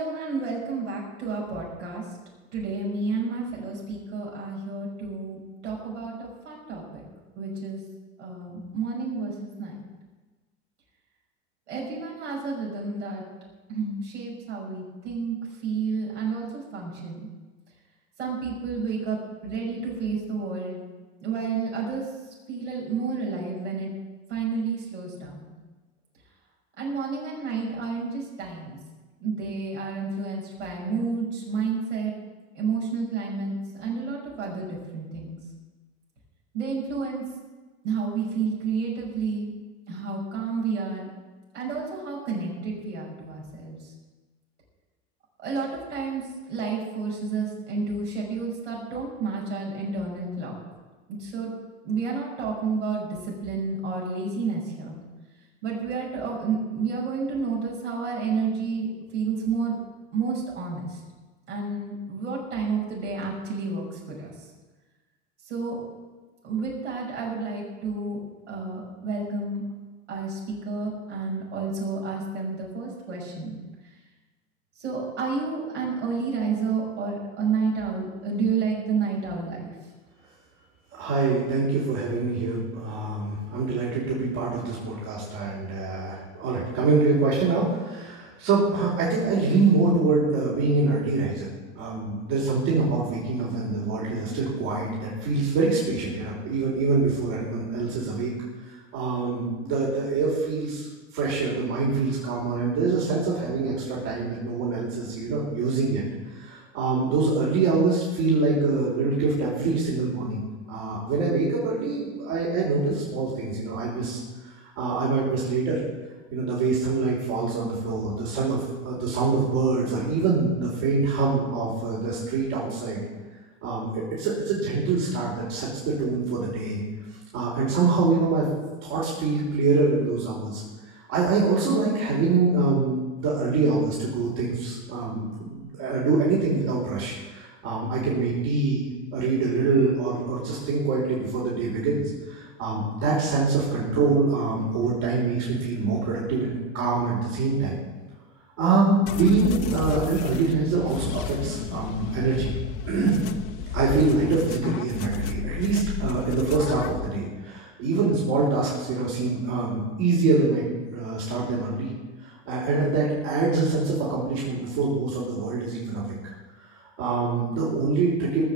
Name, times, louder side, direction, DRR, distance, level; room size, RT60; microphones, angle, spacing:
voice 1, 0.0-2.0 2.5-7.0 7.4-7.8 8.2-9.3 9.6-9.8 11.7-13.2 13.7-15.4 15.6-17.3 18.2-19.2 19.4-20.8 21.2-22.0 22.5-23.9 24.3-25.5 26.8-28.8 29.2-32.1 32.5-35.4 36.5-37.2 37.8-39.5 39.9-41.1 41.5-43.8 45.4-50.6 51.2-51.5 51.8-55.0 55.6-59.8 60.1-60.9 61.5-64.3 65.5-65.8 66.4-68.2 68.5-69.6 70.1-73.5 74.8-79.7, right 4 dB, 90° right, -4 dB, 5.9 m, -30 dB
voice 2, 80.9-91.5 91.7-98.3 98.9-100.9 101.1-106.0 106.4-110.4 110.7-114.2 114.8-115.8 116.3-123.0 123.6-126.8 127.3-128.4 128.8-130.6 131.1-147.8 148.6-152.5 152.9-153.2 153.7-161.9 162.4-166.3 167.0-168.5, right 3 dB, 70° right, -5 dB, 4.9 m, -25 dB
sound 1, 149.1-157.1, left 7 dB, 70° left, 1.2 m, -32 dB
19.0 x 7.1 x 7.7 m, 1.3 s
hypercardioid pair, 90°, 34 cm